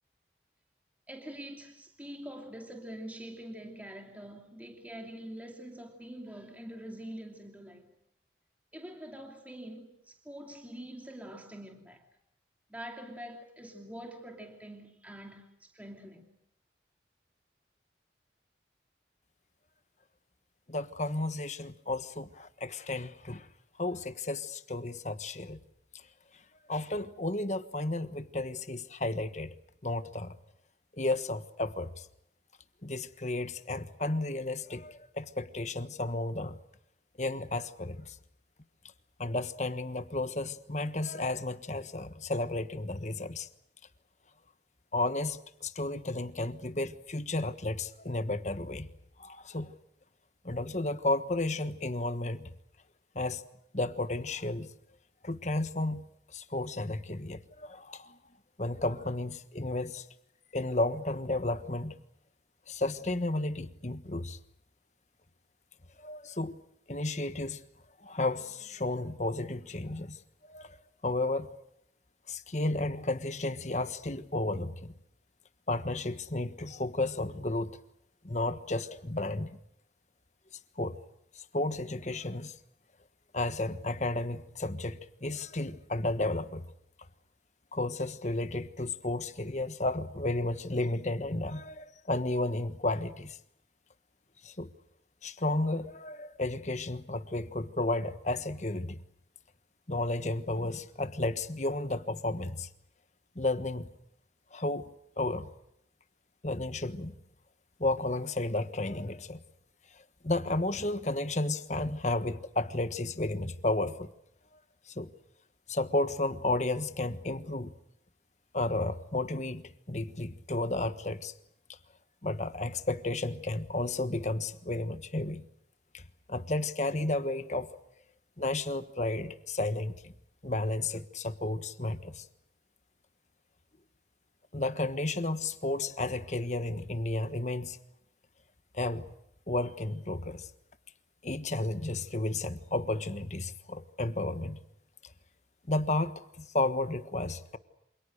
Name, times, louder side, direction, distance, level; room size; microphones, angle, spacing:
voice 1, 1.1-7.9 8.7-12.0 12.7-16.3, equal, 10° right, 2.7 m, -45 dB
voice 2, 20.7-23.5 23.8-25.6 26.7-29.5 29.8-30.3 30.9-32.1 32.8-36.6 37.2-38.2 39.2-43.5 44.9-48.9 49.2-49.7 50.4-52.5 53.1-53.4 53.7-54.7 55.2-56.1 56.3-58.2 58.6-60.1 60.5-61.9 62.7-64.4 66.0-66.6 66.9-67.6 68.0-70.8 71.0-71.5 72.3-74.9 75.7-77.8 78.2-79.6 80.8-81.0 81.3-82.6 83.3-86.6 87.7-93.4 94.4-94.7 95.2-99.0 99.9-102.7 103.3-103.9 104.5-104.9 105.2-105.5 106.4-107.1 107.8-109.4 109.9-114.1 114.9-115.1 115.7-117.7 118.5-121.3 121.7-121.8 122.2-125.4 125.9-126.0 126.3-127.7 128.4-130.1 130.4-132.3 134.5-137.8 138.7-139.1 139.5-140.5 141.2-144.6 145.0-145.1 145.7-147.6, left 2 dB, 40° left, 1.4 m, -32 dB
28.5 x 27.5 x 6.6 m
head